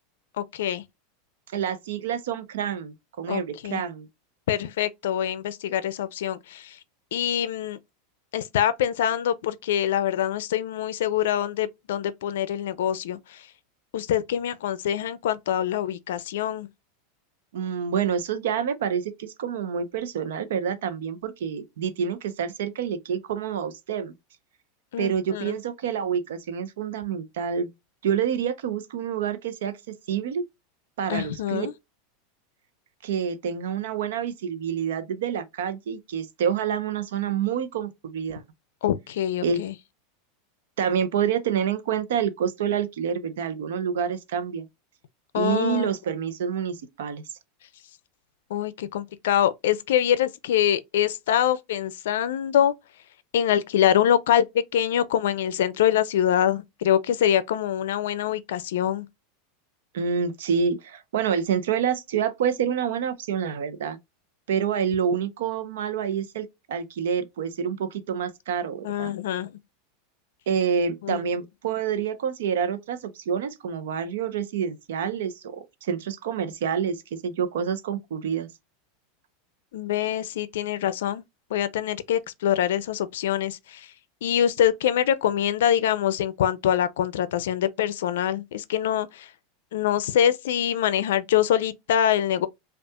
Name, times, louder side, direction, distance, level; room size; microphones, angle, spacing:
voice 1, 0.4-0.8 3.3-3.8 4.5-6.8 7.1-7.8 8.3-13.5 13.9-16.7 24.9-25.6 31.1-31.7 38.8-39.7 45.3-45.9 48.5-52.7 53.3-54.4 54.7-59.1 68.8-69.5 71.0-71.2 79.7-81.2 81.5-83.9 84.2-89.3 89.7-92.5, left 10 dB, 85° left, 0.4 m, -24 dB
voice 2, 1.5-4.1 17.5-24.1 25.0-27.7 28.0-29.8 30.1-30.4 31.0-31.7 33.0-38.4 39.4-39.6 40.8-44.7 45.4-47.2 59.9-64.0 64.5-69.1 70.5-78.5, right 7 dB, 85° right, 0.7 m, -27 dB
5.4 x 2.4 x 2.3 m
supercardioid pair, 155°, 0 cm